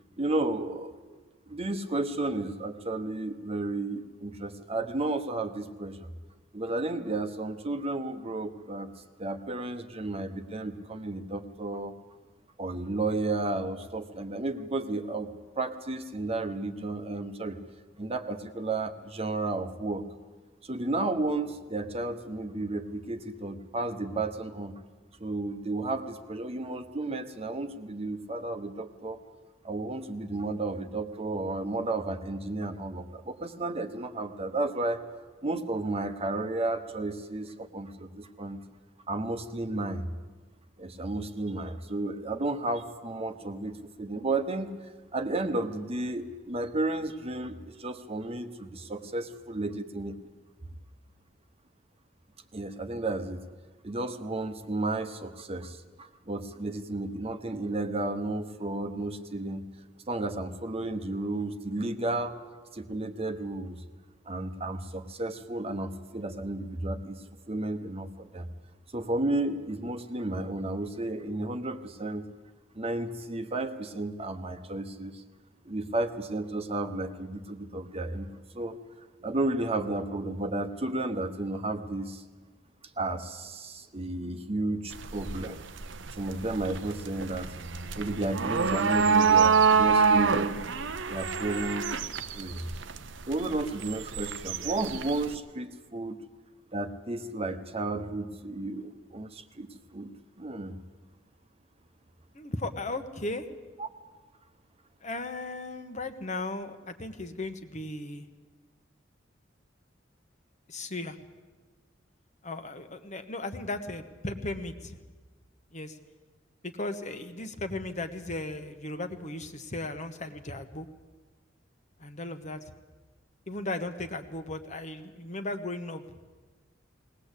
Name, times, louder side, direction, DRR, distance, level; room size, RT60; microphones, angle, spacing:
voice 1, 0.2-0.9 1.5-6.1 6.5-8.9 9.2-11.9 12.6-15.3 15.6-17.6 18.0-20.0 20.6-24.7 25.2-29.2 29.6-35.0 35.4-38.6 39.1-40.1 40.8-44.7 45.1-50.1 52.5-53.4 53.8-59.6 60.1-62.4 62.7-63.8 64.3-67.2 67.5-68.5 68.9-72.3 72.7-75.2 75.6-78.8 79.2-82.2 83.0-85.6 86.1-87.5 88.0-90.6 91.1-92.0 92.3-92.6 93.3-96.2 96.7-100.8 103.8-103.9, right 2 dB, 30° right, 7 dB, 1.1 m, -33 dB
sound 1, 84.9-95.3, right 5 dB, 70° right, 0.8 m, -27 dB
voice 2, 102.3-103.4 105.0-108.3 110.7-111.2 112.4-115.0 115.7-116.0 116.6-120.9 122.0-122.6 123.5-126.2, left 2 dB, 40° left, 8 dB, 1.3 m, -36 dB
20.0 x 19.0 x 8.3 m, 1.3 s
head